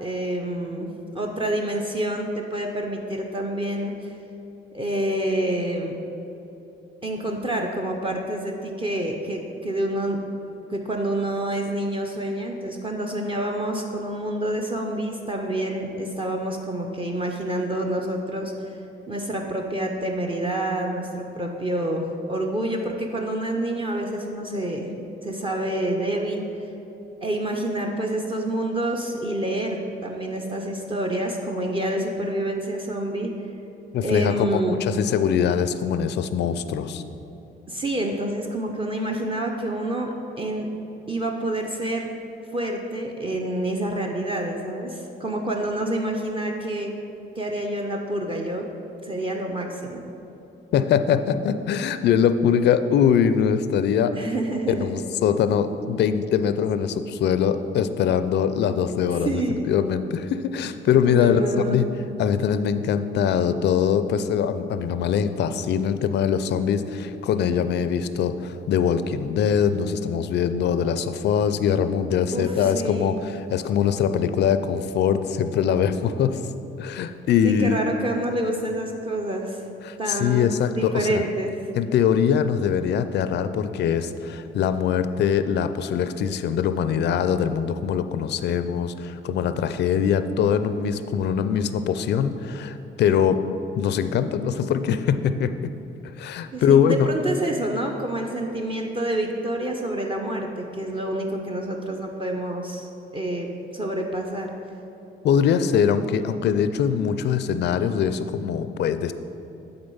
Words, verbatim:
eh, otra dimensión te puede permitir también eh, encontrar como partes de ti que, que, que, de uno, que cuando uno es niño sueña. Entonces cuando soñábamos con un mundo de zombies también estábamos como que imaginando nosotros nuestra propia temeridad, nuestro propio orgullo, porque cuando uno es niño a veces uno se, se sabe débil, e imaginar pues estos mundos y leer también estas historias como en Guía de Supervivencia Zombie. Refleja eh, como muchas inseguridades como en esos monstruos. Sí, entonces como que uno imaginaba que uno en, iba a poder ser fuerte en esas realidades, ¿sabes? Como cuando uno se imagina que, ¿qué haría yo en la purga? Yo sería lo máximo. Yo en la purga, uy, no estaría en un sótano veinte metros en el subsuelo esperando las doce horas, sí. Definitivamente. Pero mira, de los zombies, a mí también me ha encantado todo. Pues a, a mi mamá le fascina el tema de los zombies. Con ella me he visto The Walking Dead, nos estamos viendo The Last of Us, Guerra Mundial Z. Uf, es como, es como nuestra película de confort, siempre la vemos. Sí, qué Y raro que a uno le gusten esas cosas sí, tan exacto. O sea, diferentes. en teoría nos debería aterrar porque es la muerte, la posible extinción de la humanidad o del mundo como lo conocemos, como la tragedia, todo en un mismo, como en una misma poción, pero nos encanta, no sé por qué. Pero Sí, de bueno, pronto es eso, ¿no? Como el sentimiento de victoria sobre la muerte, que es lo único que nosotros no podemos eh, sobrepasar. podría ser, aunque, aunque de hecho en muchos escenarios de eso como pues de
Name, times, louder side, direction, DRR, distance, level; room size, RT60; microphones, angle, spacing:
voice 1, 0.0-4.1 4.7-6.0 7.0-10.2 10.7-18.8 19.1-24.9 25.2-26.7 27.2-33.3 34.0-34.8 37.7-40.7 41.1-42.1 42.5-46.9 47.4-48.7 49.0-50.0 54.1-54.9 59.2-59.7 61.0-61.8 72.3-73.2 77.4-79.6 80.0-81.6 96.5-103.5 103.7-104.5, right 1 dB, 25° right, 1 dB, 0.6 m, -28 dB
voice 2, 33.9-37.0 50.7-54.1 54.7-59.4 59.7-61.8 62.2-76.4 76.8-77.8 79.8-81.2 81.8-93.4 93.7-95.7 96.2-97.1 105.2-109.1, left 8 dB, 60° left, 11 dB, 0.4 m, -22 dB
7.8 x 3.8 x 5.4 m, 2.9 s
cardioid pair, 90°, 20 cm